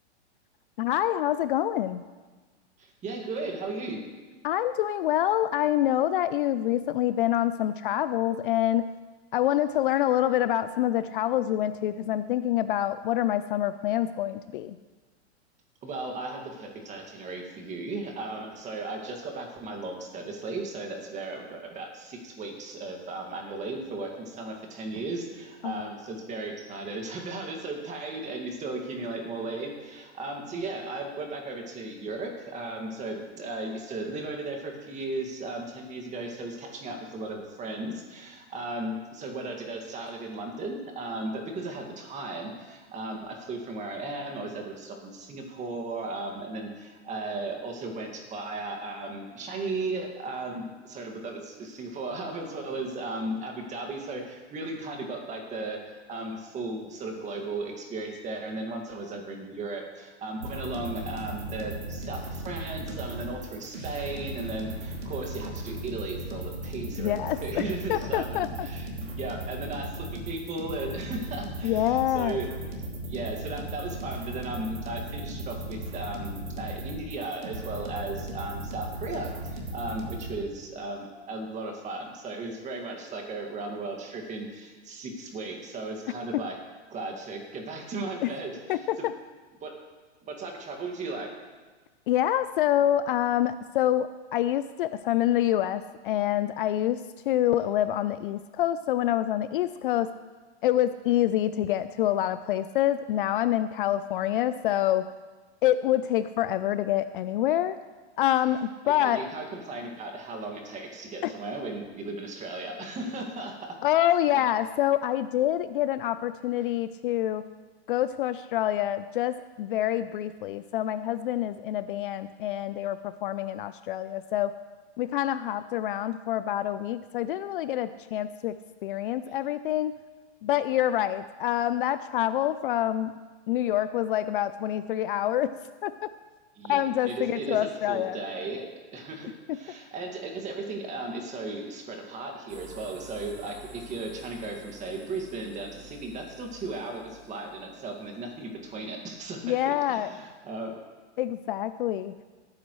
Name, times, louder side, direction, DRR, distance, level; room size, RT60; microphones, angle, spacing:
voice 1, 0.8-2.0 4.4-8.9 9.3-14.8 25.6-25.8 67.0-67.6 67.9-68.7 71.6-72.4 88.2-88.3 88.7-89.1 92.1-97.0 97.3-100.1 100.6-105.0 105.6-107.8 108.2-109.2 111.2-111.3 113.8-117.4 117.9-124.5 125.0-128.5 128.8-129.9 130.4-133.1 133.5-135.5 135.8-135.9 136.7-138.2 149.4-150.1 151.2-152.1, left 12 dB, 50° left, 13 dB, 0.4 m, -26 dB
voice 2, 2.8-4.0 15.8-55.8 56.1-72.5 73.0-86.6 86.9-89.1 89.6-89.8 90.2-91.3 108.8-113.8 114.3-114.4 136.6-150.8, right 2 dB, 20° right, 2 dB, 1.9 m, -36 dB
sound 1, 60.4-80.3, right 1 dB, 90° right, 2.7 m, -37 dB
sound 2, 142.5-149.3, right 1 dB, 45° right, 2.9 m, -50 dB
17.5 x 9.6 x 3.1 m, 1.3 s
hypercardioid pair, 135°, 35 cm